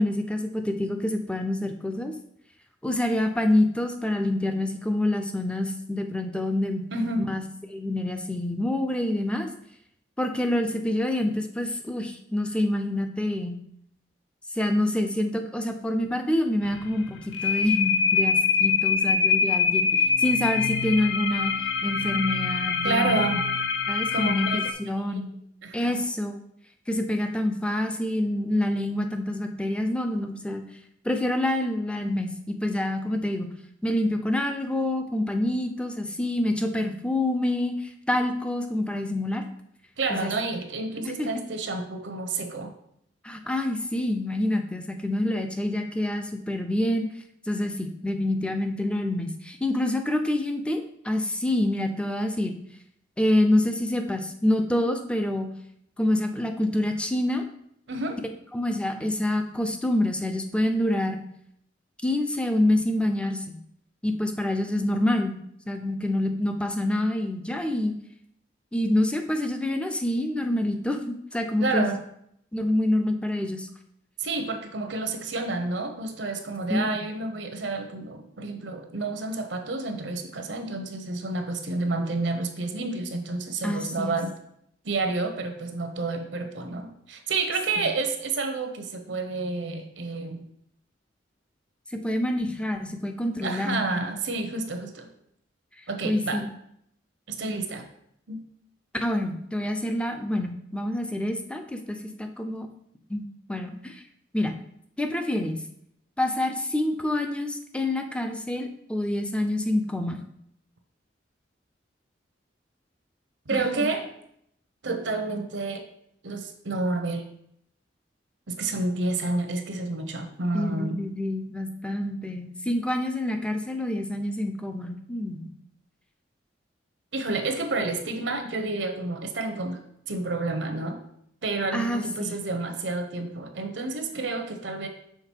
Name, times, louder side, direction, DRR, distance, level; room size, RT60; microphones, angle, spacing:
voice 1, 0.0-2.1 2.8-6.9 7.2-7.4 7.7-9.5 10.2-13.6 14.6-21.5 21.8-23.3 23.9-25.3 25.7-26.4 26.9-30.6 31.0-33.5 33.8-37.7 38.1-39.4 40.1-40.3 41.2-41.4 43.2-47.1 47.5-52.5 53.2-55.5 56.0-57.4 58.5-61.2 62.0-63.6 64.0-65.4 65.7-67.9 68.7-71.9 72.5-73.7 76.7-77.0 83.6-84.2 87.8-87.9 91.9-94.0 96.0-96.4 98.9-102.7 103.1-104.0 104.3-104.6 105.0-105.6 106.2-110.2 113.5-113.6 120.5-125.5 131.7-132.4, left 1 dB, 5° left, 5 dB, 0.5 m, -27 dB
voice 2, 6.9-7.2 22.8-23.4 24.1-24.6 25.6-26.1 40.0-42.7 57.9-58.2 63.2-63.3 71.6-72.0 74.2-84.3 84.8-90.5 93.4-95.1 95.9-96.4 97.3-97.9 98.3-98.4 113.5-114.1 114.8-115.8 116.2-117.2 118.5-121.0 127.1-129.8 130.1-131.0 131.4-134.9, right 3 dB, 70° right, 5 dB, 0.8 m, -29 dB
Oscillator and Reverb, 16.6-24.7, left 5 dB, 70° left, 0.4 m, -24 dB
5.9 x 3.6 x 4.5 m, 0.72 s
head